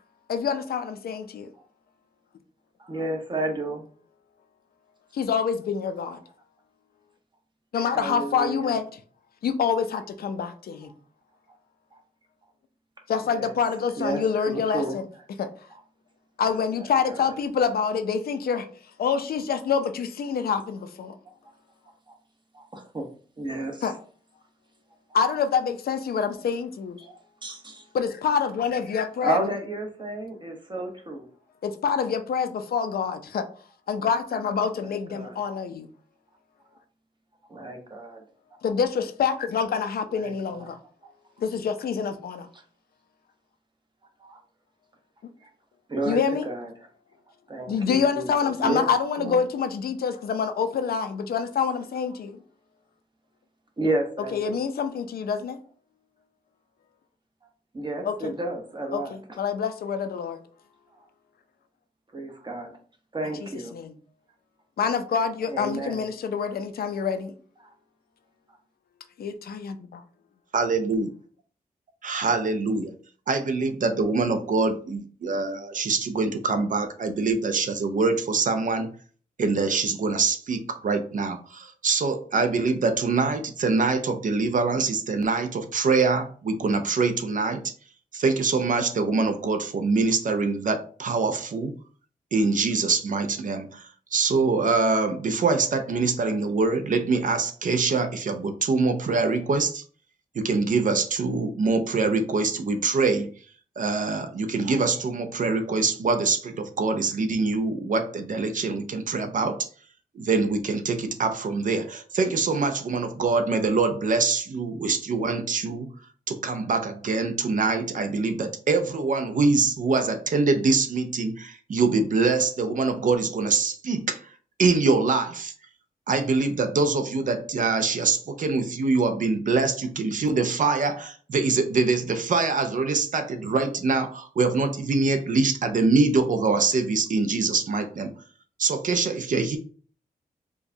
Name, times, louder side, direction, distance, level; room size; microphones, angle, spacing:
voice 1, 0.3-1.5 5.1-6.2 7.7-8.8 9.4-10.9 13.1-15.0 15.4-15.5 16.4-18.7 19.0-21.2 23.8-23.9 25.1-27.0 27.9-29.4 31.6-33.5 33.9-35.9 38.6-40.8 41.4-42.5 46.1-46.4 47.7-52.4 54.3-55.6 58.0-58.3 58.9-60.4 63.7-63.9 64.8-67.3 69.2-70.0, left 6 dB, 80° left, 0.4 m, -26 dB
voice 2, 2.8-3.9 7.9-8.8 11.9-12.0 13.3-13.6 14.0-15.0 15.7-15.8 16.7-17.4 22.1-22.2 22.5-23.1 23.4-24.0 27.0-27.9 29.2-31.3 34.8-35.4 36.7-36.8 37.5-38.2 40.1-40.8 41.0-41.1 42.5-42.6 44.2-44.4 45.4-45.5 45.9-46.7 47.5-48.9 49.2-49.4 53.8-54.6 57.7-59.1 60.9-61.1 62.1-62.7 63.1-63.7 65.5-66.1 67.6-67.7 68.5-68.6, right 2 dB, 30° right, 1.0 m, -32 dB
voice 3, 70.5-71.1 72.0-72.9 73.3-78.9 79.4-87.6 88.1-91.7 92.3-99.8 100.4-103.3 103.8-109.7 110.2-115.9 116.3-124.3 124.6-125.5 126.1-138.1 138.6-139.6, right 4 dB, 55° right, 0.5 m, -24 dB
4.5 x 2.2 x 2.7 m
wide cardioid pair, 90°, 16 cm